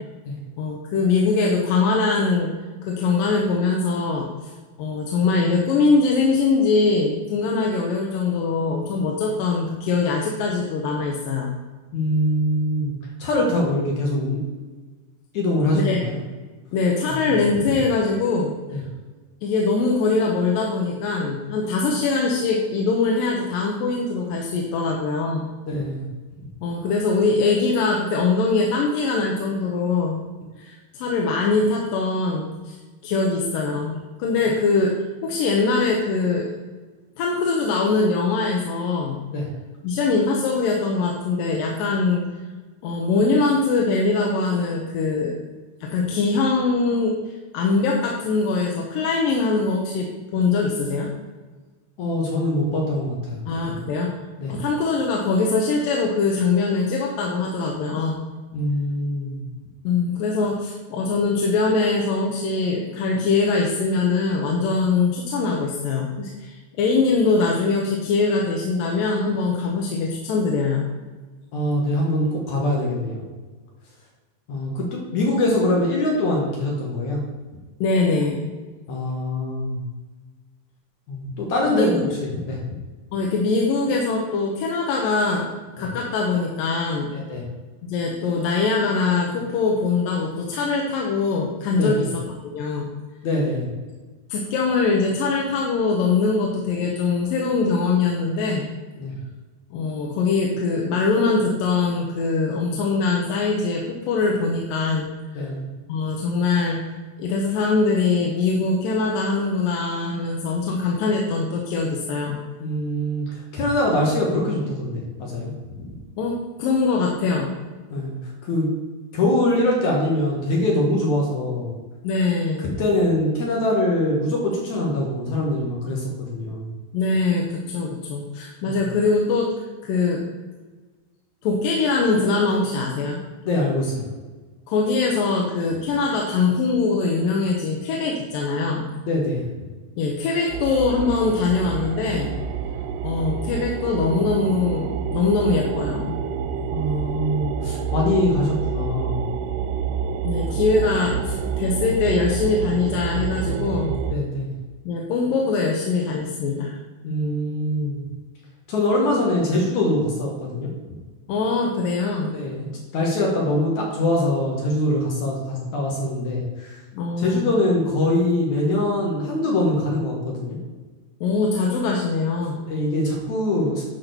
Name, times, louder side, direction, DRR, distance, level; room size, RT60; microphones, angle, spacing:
voice 1, 0.6-2.5 2.8-4.5 4.8-11.5 15.7-16.2 16.7-18.5 19.4-25.5 26.6-30.2 30.6-32.8 33.0-34.9 35.2-36.5 37.2-39.2 39.8-42.3 42.8-45.3 45.8-47.2 47.5-51.1 53.5-54.1 54.5-58.3 59.8-70.9 77.8-78.4 81.6-81.9 83.1-85.5 85.8-87.1 87.8-92.2 92.5-92.9 94.3-98.7 99.7-105.5 105.9-106.8 107.2-112.4 116.2-117.6 122.0-122.7 126.9-130.3 131.4-133.2 134.7-138.9 140.0-142.3 143.0-146.2 150.2-153.9 154.9-156.8 159.1-159.2 161.3-162.3 166.9-167.5 171.2-172.6, left 4 dB, 85° left, -1 dB, 2.6 m, -22 dB
voice 2, 11.9-12.9 13.2-14.4 15.3-16.2 17.1-17.2 18.7-18.8 25.7-26.0 39.3-39.5 52.0-53.4 54.4-54.5 58.5-59.4 71.5-73.2 74.5-77.2 78.9-79.8 81.1-82.6 87.1-87.4 91.7-92.1 93.2-93.7 99.0-99.1 105.4-105.7 112.6-115.5 117.9-118.2 118.4-118.7 119.1-121.7 122.6-126.7 128.6-128.8 133.5-134.1 139.1-139.4 146.7-149.2 154.1-154.5 157.0-158.0 158.7-160.7 162.3-162.7 162.9-166.8 167.2-170.6 172.7-173.8, left 1 dB, 65° left, -2 dB, 2.7 m, -23 dB
sound 1, 140.5-154.1, right 6 dB, 80° right, 2.2 m, -28 dB
10.0 x 4.4 x 6.7 m, 1.3 s
omnidirectional pair, 3.9 m